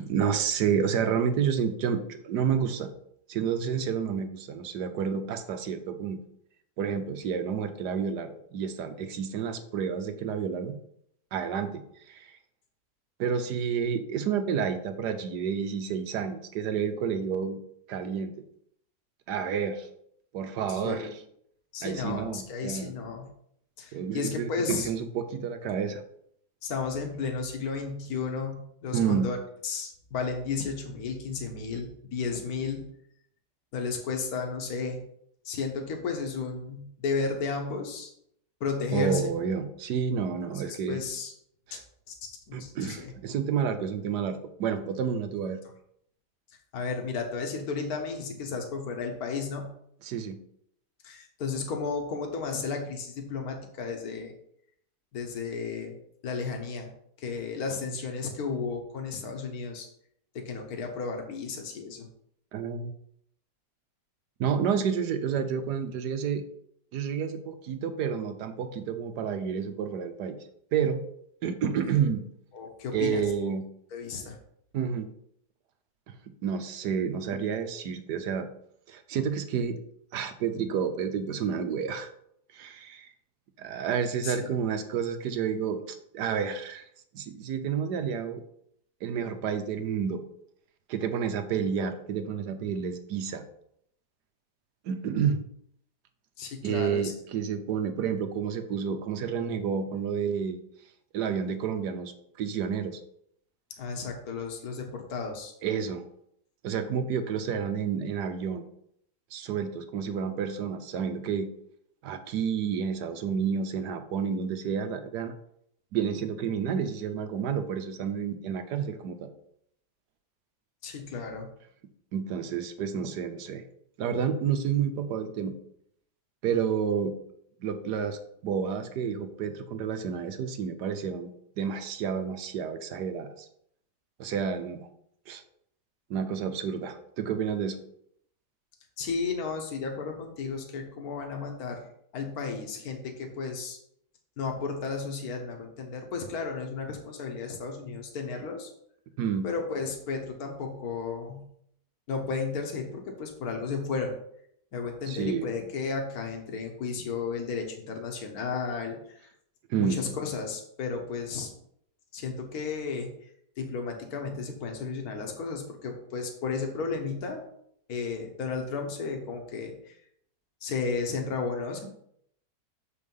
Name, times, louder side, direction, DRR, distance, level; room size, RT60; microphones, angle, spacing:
voice 1, 0.0-2.9 3.3-6.2 6.8-10.8 11.3-12.4 13.2-17.6 17.9-18.3 19.3-19.9 20.3-21.2 21.8-22.9 23.9-26.0 28.9-29.3 38.9-41.0 41.7-41.8 42.5-45.6 50.0-50.4 62.5-62.9 64.4-66.4 66.9-70.4 70.7-71.0 71.4-72.2 72.9-73.6 74.2-74.3 74.7-75.1 76.1-76.2 76.4-78.5 78.9-79.8 80.1-82.1 82.5-83.1 83.6-86.8 87.1-88.4 89.0-90.2 90.9-93.4 94.8-95.4 96.6-100.6 101.1-103.0 105.6-106.0 106.6-108.6 109.3-111.5 112.0-115.4 115.9-119.3 122.1-123.6 124.0-125.5 126.4-127.1 127.6-131.3 131.6-133.5 134.2-134.9 135.3-135.4 136.1-137.8 149.2-149.5 155.1-155.4 159.7-160.0, right 7 dB, 75° right, 8 dB, 1.3 m, -30 dB
voice 2, 20.7-21.1 21.7-23.3 23.8-24.9 26.6-29.4 29.6-32.8 33.7-35.0 35.5-38.1 38.6-39.3 40.6-41.3 41.7-41.8 42.1-42.2 42.5-43.1 46.7-49.7 51.0-54.3 55.1-56.0 56.2-56.9 57.2-59.9 60.4-62.1 72.5-73.2 73.9-74.4 84.2-84.5 96.4-97.1 103.8-105.5 120.8-121.5 139.0-141.9 142.1-143.8 144.4-148.7 149.4-151.4 152.1-154.1 154.7-159.2 159.8-161.5 162.1-163.1 163.6-167.4 167.9-169.9 170.6-171.9, left 5 dB, 60° left, 2 dB, 1.6 m, -33 dB
6.7 x 4.7 x 5.4 m, 0.70 s
omnidirectional pair, 1.8 m